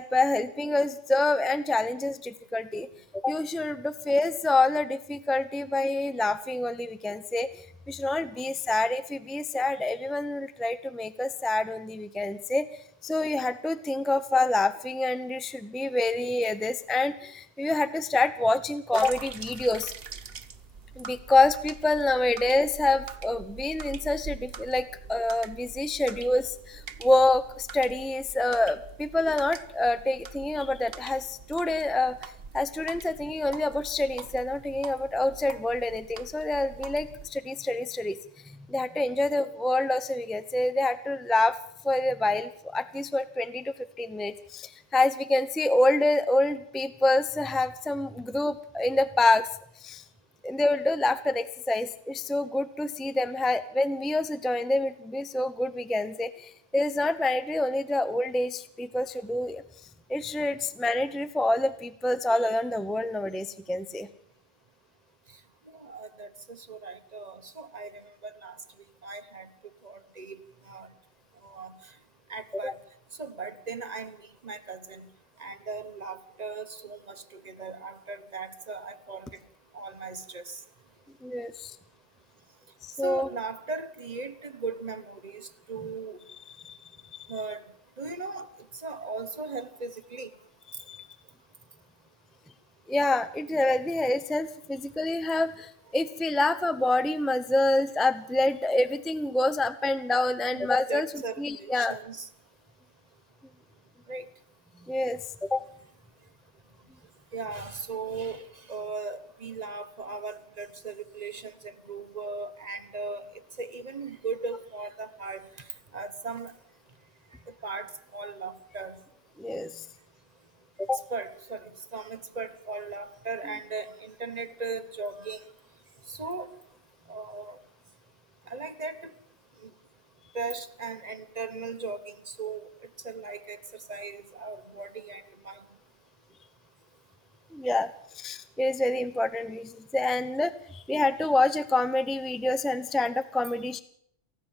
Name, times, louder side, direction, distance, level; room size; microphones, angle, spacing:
voice 1, 0.0-2.9 3.1-12.7 13.0-19.9 21.0-38.2 38.4-41.6 41.8-49.5 49.8-50.0 50.4-59.6 60.1-64.1 72.5-72.7 81.2-81.7 82.8-83.3 86.6-86.8 87.1-87.3 90.9-91.1 92.9-101.1 101.4-102.0 104.9-105.6 119.4-119.9 120.8-121.0 137.5-137.9 138.1-143.8, left 2 dB, ahead, 0.7 m, -27 dB
sound 1, 18.9-37.3, right 5 dB, 55° right, 1.2 m, -44 dB
voice 2, 65.7-68.6 69.0-70.4 70.7-70.9 71.4-71.8 72.3-72.8 73.2-75.1 75.4-79.3 79.7-80.6 83.0-86.2 87.3-87.6 88.0-90.3 100.5-102.3 104.1-104.3 107.3-113.3 113.6-115.7 115.9-116.5 117.5-119.0 121.1-125.4 126.1-126.5 127.1-127.6 128.5-129.1 129.6-129.7 130.3-132.7 133.0-135.6, right 4 dB, 35° right, 1.4 m, -38 dB
28.0 x 15.5 x 7.3 m
omnidirectional pair, 1.2 m